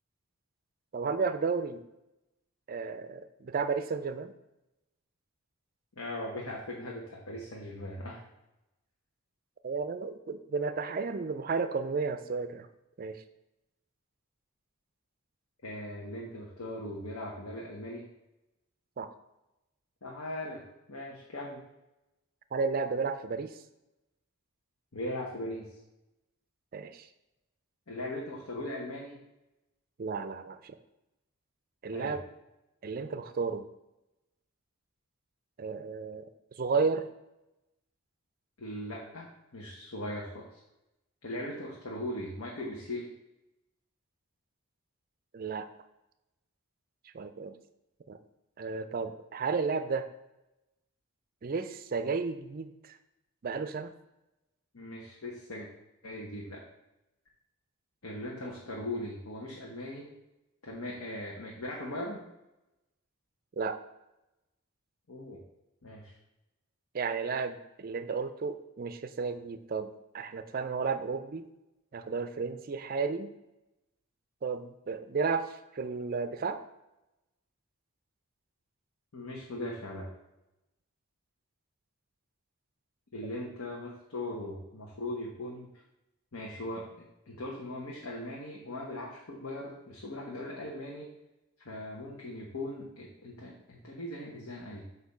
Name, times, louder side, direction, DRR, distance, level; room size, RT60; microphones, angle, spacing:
voice 1, 0.9-1.8 2.7-4.3 9.6-12.7 13.0-13.2 19.0-19.1 22.5-23.6 26.7-27.1 30.0-30.8 31.8-32.2 32.8-33.7 35.6-36.3 36.6-37.0 45.3-45.7 47.1-47.6 48.1-48.2 48.6-50.1 51.4-53.0 53.4-53.9 63.6-63.8 66.9-71.4 71.9-73.3 74.4-76.6, right 4 dB, 40° right, 11 dB, 0.4 m, -33 dB
voice 2, 6.0-8.2 15.6-18.1 20.0-21.6 24.9-25.7 27.9-29.2 31.9-32.2 38.6-40.6 41.2-43.1 54.7-55.7 56.0-56.6 58.0-60.1 60.6-62.2 65.1-65.4 65.8-66.2 79.1-80.1 83.1-85.7 86.3-86.9 87.3-91.1 91.6-94.9, left 1 dB, 80° left, -2 dB, 1.0 m, -39 dB
8.2 x 2.7 x 5.3 m, 0.93 s
head